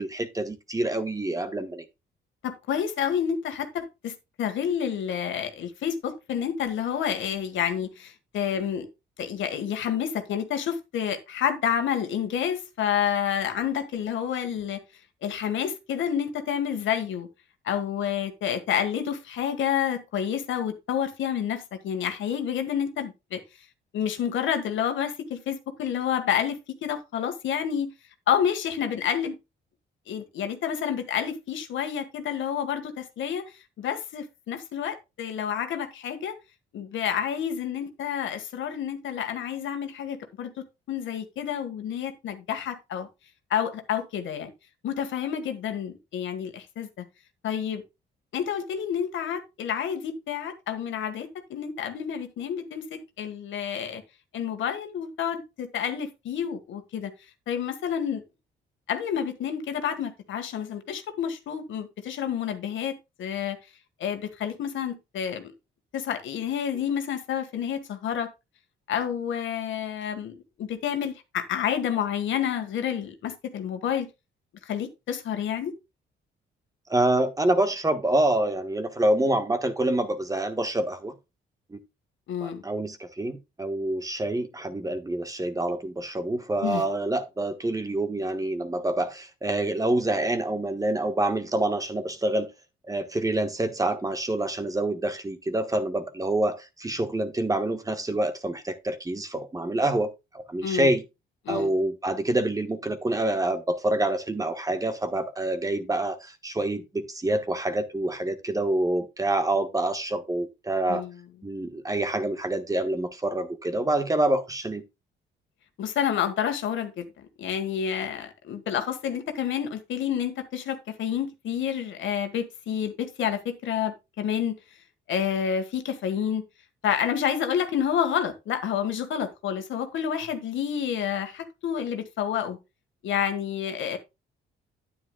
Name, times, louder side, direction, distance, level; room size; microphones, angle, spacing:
voice 1, 0.0-1.9 76.9-81.1 81.7-81.8 82.4-92.5 92.9-101.0 101.5-111.0 111.4-114.8, right 1 dB, 15° right, 1.4 m, -27 dB
voice 2, 2.4-8.9 9.2-14.8 15.2-17.3 17.6-23.4 23.9-27.9 28.3-29.4 30.1-33.5 33.8-36.4 36.7-43.1 43.5-44.5 44.8-47.1 47.4-47.8 48.3-54.0 54.3-57.1 57.5-58.2 58.9-63.6 64.0-65.5 65.9-68.3 68.9-74.1 74.6-75.7 82.3-82.6 86.6-86.8 100.6-100.9 101.5-101.7 110.9-111.1 115.8-124.6 125.1-126.4 126.8-132.6 133.0-134.0, left 8 dB, 75° left, 1.7 m, -29 dB
9.9 x 9.4 x 2.3 m
cardioid pair, 90°, 20 cm